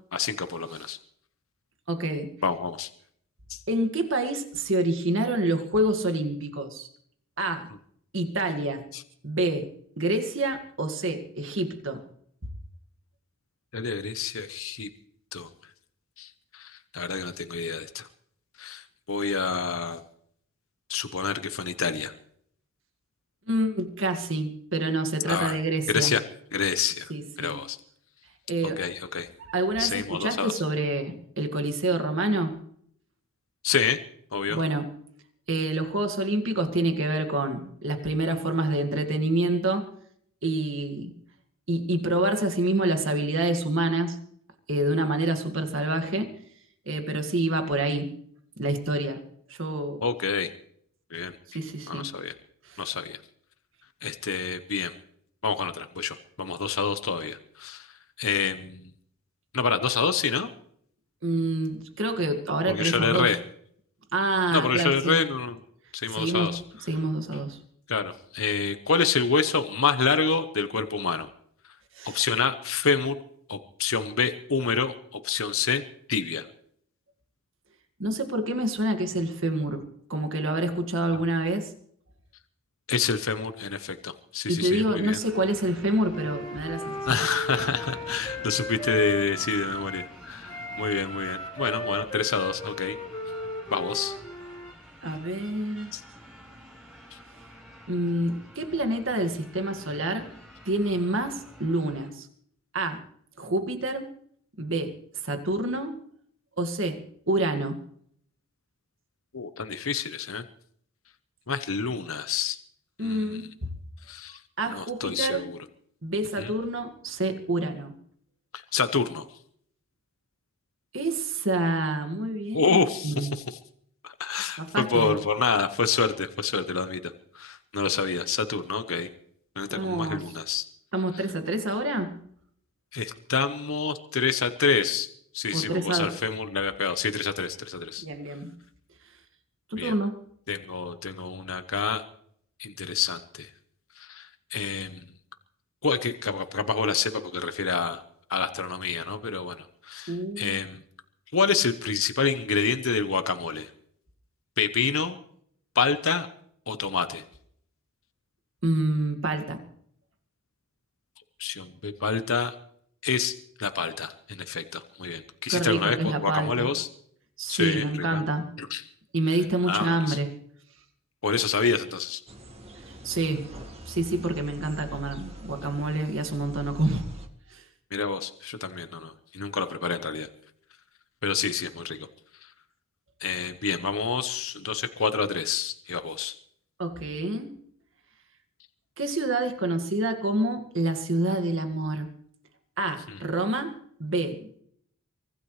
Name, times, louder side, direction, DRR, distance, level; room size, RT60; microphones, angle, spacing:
voice 1, 0.1-1.0 2.4-2.9 3.5-3.6 8.9-9.0 13.7-14.9 15.3-15.5 16.2-18.1 18.6-20.0 20.9-22.1 25.3-25.5 25.9-26.2 26.5-27.1 27.4-27.8 28.8-29.3 29.8-30.5 33.6-34.0 34.3-34.6 50.0-50.5 51.1-51.4 51.9-52.3 52.8-53.2 54.0-54.9 55.4-57.9 58.2-58.8 59.5-60.5 62.7-63.4 64.5-65.6 65.9-66.6 67.9-71.3 72.0-73.2 73.5-75.8 76.1-76.5 81.1-81.2 82.9-85.2 87.1-93.0 93.7-94.1 95.9-96.0 97.1-97.2 109.3-110.4 111.5-112.6 113.0-113.5 114.1-114.4 114.7-115.6 116.4-116.5 118.5-119.3 122.5-123.6 124.2-129.1 129.6-130.6 132.9-135.1 135.3-138.0 139.8-139.9 140.5-142.0 142.6-143.5 144.0-145.0 145.8-148.0 148.3-150.8 151.3-153.7 154.6-155.2 155.7-156.3 156.7-157.2 161.4-162.5 163.0-166.9 167.5-168.2 168.6-168.8 169.7-170.2 171.2-172.2 177.9-180.3 181.2-182.0 183.2-186.3 193.1-193.2, left 5 dB, 75° left, 9 dB, 1.0 m, -27 dB
voice 2, 1.9-2.3 3.7-6.9 7.4-7.7 8.1-8.8 9.2-9.7 10.0-12.0 23.5-26.1 27.1-27.6 28.5-28.9 29.5-32.6 34.5-34.9 35.5-39.9 40.4-41.1 41.7-44.2 44.7-46.3 46.9-48.1 48.6-49.2 49.5-50.0 51.5-52.0 52.7-52.8 61.2-63.3 64.1-65.2 66.1-66.5 66.9-67.6 72.0-72.2 78.0-79.8 80.1-81.7 84.5-87.2 87.5-87.7 95.0-95.9 97.9-100.3 100.7-102.3 102.7-103.0 103.4-104.1 104.6-104.9 105.2-105.9 106.6-107.0 107.3-107.8 113.0-113.7 114.6-115.4 116.0-117.9 120.9-123.3 124.6-125.1 129.7-130.2 130.9-132.1 135.5-136.1 138.0-138.5 139.7-140.2 150.1-150.6 158.6-159.6 165.5-166.7 167.4-168.5 169.1-170.3 173.0-173.5 173.9-177.0 177.5-177.6 186.8-187.5 189.0-192.1 192.8-193.7 194.0-194.6, right 1 dB, 65° right, 6 dB, 2.1 m, -27 dB
sound 1, 85.2-102.1, equal, 5° right, 6.5 m, -48 dB
Wind instrument woodwind instrument, 86.1-90.1 90.5-94.7, left 1 dB, 20° left, 1.8 m, -36 dB
sound 2, 172.3-177.3, right 1 dB, 30° right, 1.8 m, -43 dB
24.5 x 15.5 x 3.3 m, 0.63 s
head